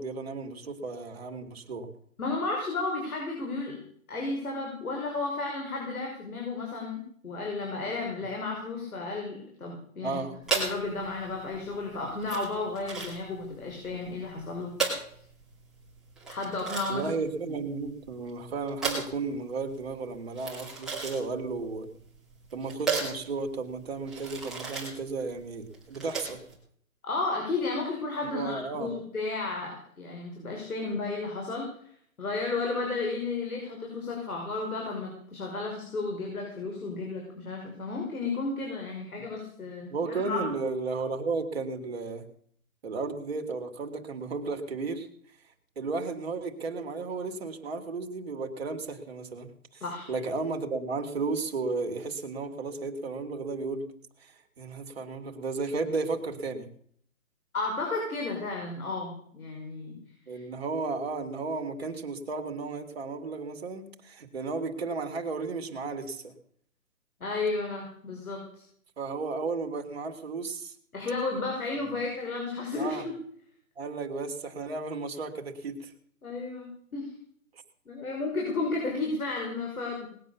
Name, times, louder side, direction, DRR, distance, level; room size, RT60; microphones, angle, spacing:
voice 1, 0.0-1.9 10.0-10.4 16.9-21.9 22.5-26.4 28.2-28.9 39.9-42.2 42.8-45.1 45.8-49.8 50.1-53.9 54.2-56.7 60.3-66.3 69.0-70.8 72.8-73.1 73.8-75.9, right 4 dB, 45° right, 5 dB, 2.4 m, -34 dB
voice 2, 2.2-3.8 4.1-10.2 10.5-14.7 16.3-17.1 17.5-17.6 27.0-31.7 32.2-40.4 49.8-50.1 57.5-60.0 60.3-60.4 67.2-68.6 70.9-73.1 76.2-77.1 77.9-80.1, left 3 dB, 80° left, 0 dB, 5.7 m, -33 dB
sound 1, 10.4-26.5, right 5 dB, ahead, 2.4 m, -35 dB
19.5 x 8.8 x 6.8 m, 0.62 s
hypercardioid pair, 175°, 43 cm